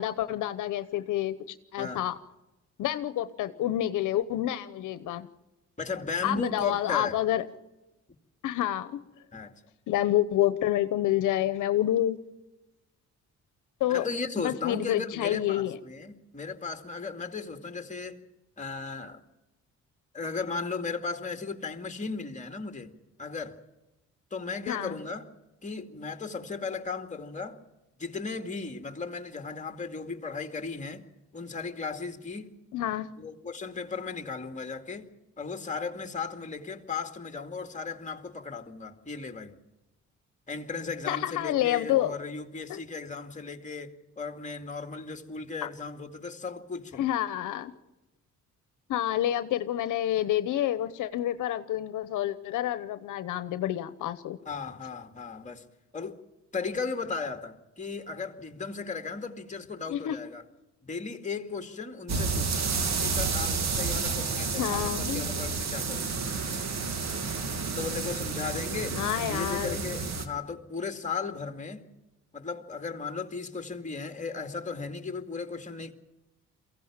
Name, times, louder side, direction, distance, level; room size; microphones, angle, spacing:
voice 1, 0.0-2.1 2.8-5.3 6.2-7.4 8.4-9.0 9.9-12.2 13.8-14.0 14.4-15.8 24.7-25.0 32.7-33.1 41.1-42.1 42.7-42.8 45.6-45.7 47.0-47.7 48.9-54.4 59.9-60.2 64.6-65.2 68.9-69.8, left 12 dB, 80° left, 0.9 m, -28 dB
voice 2, 5.8-7.2 9.3-9.5 13.9-18.2 18.6-19.2 20.1-22.9 23.2-23.6 24.3-25.3 25.6-27.6 28.0-31.1 31.3-32.5 33.2-35.1 35.4-39.6 40.5-47.0 54.5-55.6 55.9-56.2 56.5-60.4 60.8-62.6 63.0-66.2 67.8-71.9 72.3-75.9, left 4 dB, 25° left, 2.3 m, -36 dB
sound 1, 62.1-70.3, right 4 dB, 60° right, 2.6 m, -30 dB
23.0 x 16.0 x 8.8 m
cardioid pair, 90°, 30 cm